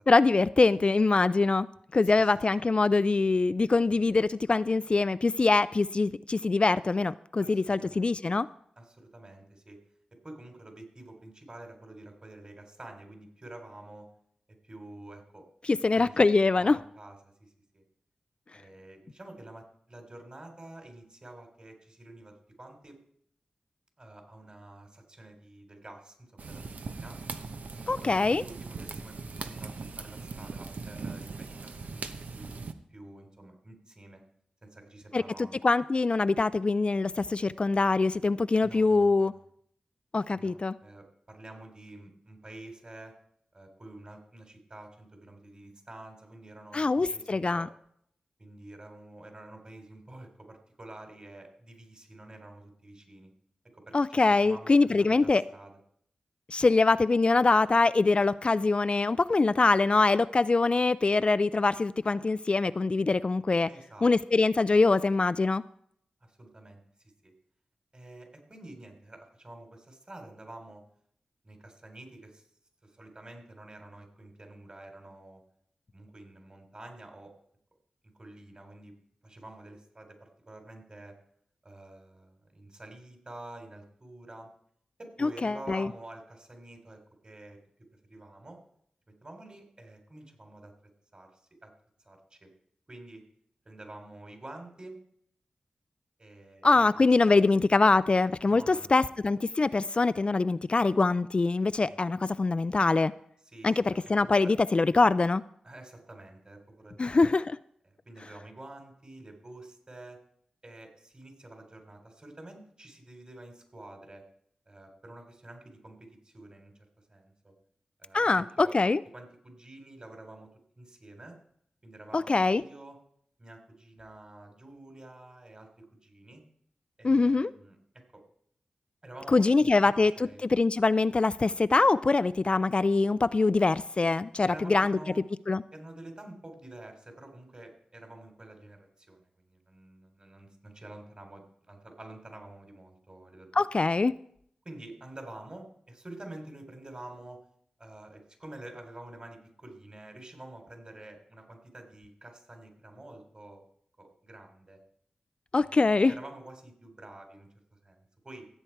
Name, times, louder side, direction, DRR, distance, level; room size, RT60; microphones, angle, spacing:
voice 1, 0.1-1.7 1.9-8.5 15.7-16.8 27.9-28.4 35.1-39.3 40.1-40.8 46.7-47.7 53.9-55.4 56.5-63.7 64.0-65.6 85.2-85.9 96.6-103.1 103.6-105.4 107.0-107.6 118.1-119.0 122.1-122.6 127.0-127.5 129.3-135.0 135.5-135.6 143.6-144.1 155.5-156.1, left 3 dB, 45° left, 15 dB, 0.3 m, -24 dB
voice 2, 2.0-2.7 7.4-8.4 8.8-9.8 10.2-14.1 14.6-15.5 15.9-16.3 16.5-17.8 18.5-23.0 24.0-27.2 27.8-34.2 34.6-35.6 38.6-39.4 40.3-43.1 43.5-47.7 48.4-53.3 53.7-55.8 63.7-64.1 66.2-66.8 67.2-67.3 67.9-70.8 71.4-72.5 72.8-75.4 75.9-77.3 78.0-78.9 79.2-81.2 81.6-84.5 85.0-87.6 88.1-88.6 89.2-90.7 91.1-91.7 92.0-92.5 92.9-93.2 93.7-95.0 96.2-97.4 98.4-99.1 101.8-102.0 103.4-103.8 104.0-104.5 105.6-107.3 107.8-110.2 110.6-114.2 114.7-116.7 117.1-117.5 118.0-118.8 119.1-120.5 120.8-121.4 121.8-123.0 123.4-126.4 127.0-128.2 129.0-130.4 134.5-135.2 135.7-143.6 144.7-147.4 147.8-153.6 154.0-154.8 155.6-157.5 157.8-158.5, right 2 dB, 35° right, 4 dB, 3.5 m, -48 dB
sound 1, 26.4-32.7, right 4 dB, 70° right, 0.8 m, -40 dB
15.0 x 7.8 x 4.6 m, 0.68 s
cardioid pair, 40°, 3 cm